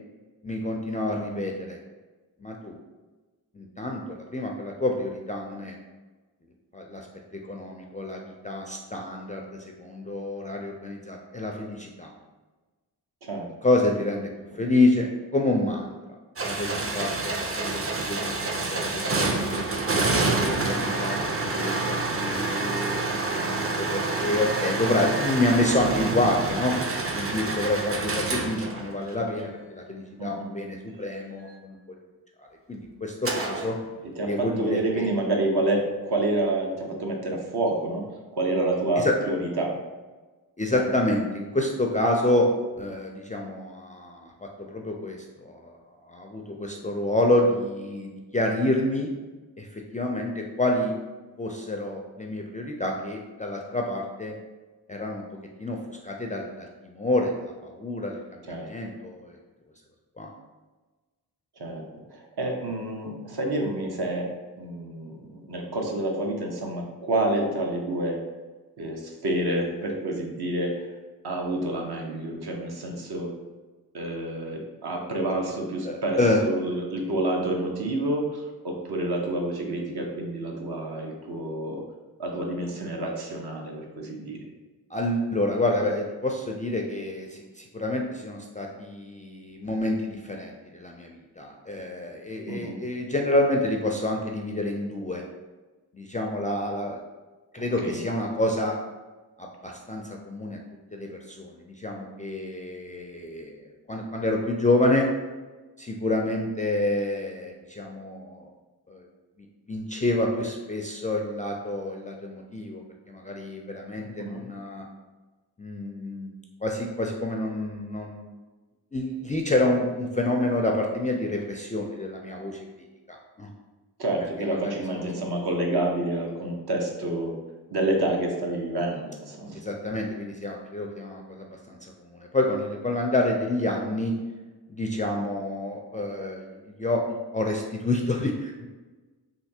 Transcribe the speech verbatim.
mi continuava a ripetere: ma tu intanto la prima che la tua priorità non è l'aspetto economico, la vita standard secondo orari organizzati, è la felicità. Certo. Cosa ti rende più felice? Come un mantra. Ok, dovrai, mi ha messo anche in guardia, no? Quindi dovrei fare questa non vale la pena, perché la felicità è un bene supremo, non puoi rinunciare. Quindi in questo caso ti ha fatto vedere quindi magari qual è qual era, ti ha fatto mettere a fuoco, no? Qual era la tua Esat priorità. Esattamente, in questo caso, ehm, diciamo ha fatto proprio questo, ha avuto questo ruolo di di chiarirmi effettivamente quali fossero le mie priorità che dall'altra parte erano un pochettino offuscate dal dal timore, dalla paura del Certo. cambiamento e tutte queste cose qua. Certo. E, mhmm, sai dirmi se, mhmm, nel corso della tua vita, insomma, quale tra le due, ehm, sfere, per così dire, ha avuto la meglio? Cioè nel senso, ehm, ha prevalso più Uh spesso uhm l il tuo lato emotivo, oppure la tua voce critica e quindi la tua il tuo la tua dimensione razionale, per così dire? Allora guarda, beh, ti posso dire che si sicuramente ci sono stati momenti differenti nella mia vita, ehm, e Mh-mh. e e generalmente li posso anche dividere in due. Diciamo la la credo che sia Okay. una cosa abbastanza comune a tutte le persone. Diciamo che quan quando ero più giovane sicuramente diciamo, uhm, vi vinceva più spesso il lato il lato emotivo, perché magari veramente Mh-mh. non mhmm, quasi quasi come non non lì lì c'era un un fenomeno da parte mia di repressione della mia voce critica, no, Certo, che perché era magari facilmente, sono insomma, collegabile al contesto dell'età che stavi vivendo, insomma. Esattamente, quindi sia credo sia una cosa abbastanza comune. Poi con il con l'andare degli anni diciamo, uhm, gli ho ho restituito di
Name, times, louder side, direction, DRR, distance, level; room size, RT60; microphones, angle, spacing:
voice 1, 0.4-1.8 2.4-2.8 3.5-5.8 6.7-7.1 7.3-12.1 13.6-14.3 14.6-16.0 16.4-17.8 18.1-19.6 19.9-23.0 23.3-26.8 27.1-31.8 32.7-33.8 34.3-35.1 39.0-39.2 40.6-42.5 42.8-45.2 45.4-45.7 46.1-49.1 49.6-50.9 51.4-54.3 54.9-55.2 55.6-59.4 60.2-60.3 75.8-76.4 84.9-95.2 95.9-97.0 97.5-98.8 99.4-100.6 100.9-105.1 105.8-108.5 108.9-109.1 109.7-114.9 115.6-116.3 116.6-118.3 118.9-122.6 123.1-123.5 124.4-125.1 129.5-134.2 134.7-138.7, left 1 dB, 20° left, 1 dB, 0.3 m, -28 dB
voice 2, 1.1-1.4 13.2-13.5 30.2-30.5 34.2-38.0 38.3-39.7 40.7-40.9 58.5-58.7 61.6-61.8 62.1-64.3 64.6-68.2 68.8-70.9 71.2-73.3 73.9-81.8 82.2-84.5 92.5-92.8 97.6-98.0 114.0-114.4 124.0-127.4 127.7-129.6, right 1 dB, 60° right, 0 dB, 0.8 m, -28 dB
sound 1, 16.4-29.4 33.2-33.7, right 3 dB, 30° right, 0.5 m, -28 dB
3.3 x 2.6 x 2.7 m, 1.3 s
cardioid pair, 45°, 44 cm